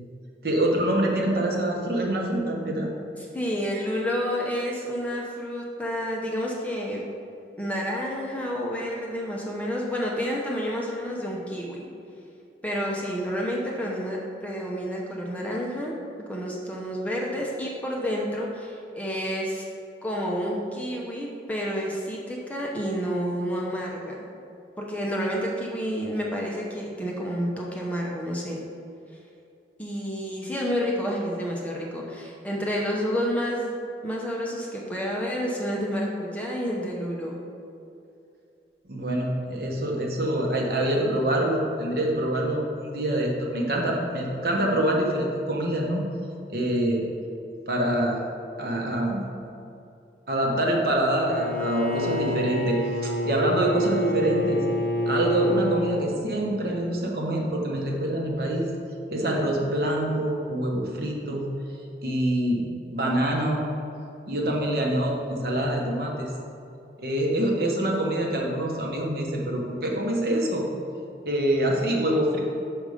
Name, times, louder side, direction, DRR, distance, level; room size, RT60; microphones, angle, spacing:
voice 1, 0.4-2.9 38.8-46.0 46.5-47.0 47.7-48.2 48.6-49.2 50.3-54.6 55.1-58.7 59.1-61.5 62.0-63.6 64.3-66.3 67.0-70.7 71.2-72.4, right 1 dB, 60° right, -1 dB, 1.0 m, -25 dB
voice 2, 3.3-7.0 7.6-11.8 12.6-15.9 16.3-19.6 20.0-24.3 24.8-28.6 29.8-33.7 34.0-37.4, equal, 10° left, -3 dB, 0.7 m, -29 dB
Bowed string instrument, 51.3-56.1, equal, 50° left, 0.8 m, -28 dB
6.2 x 5.3 x 4.9 m, 2.6 s
head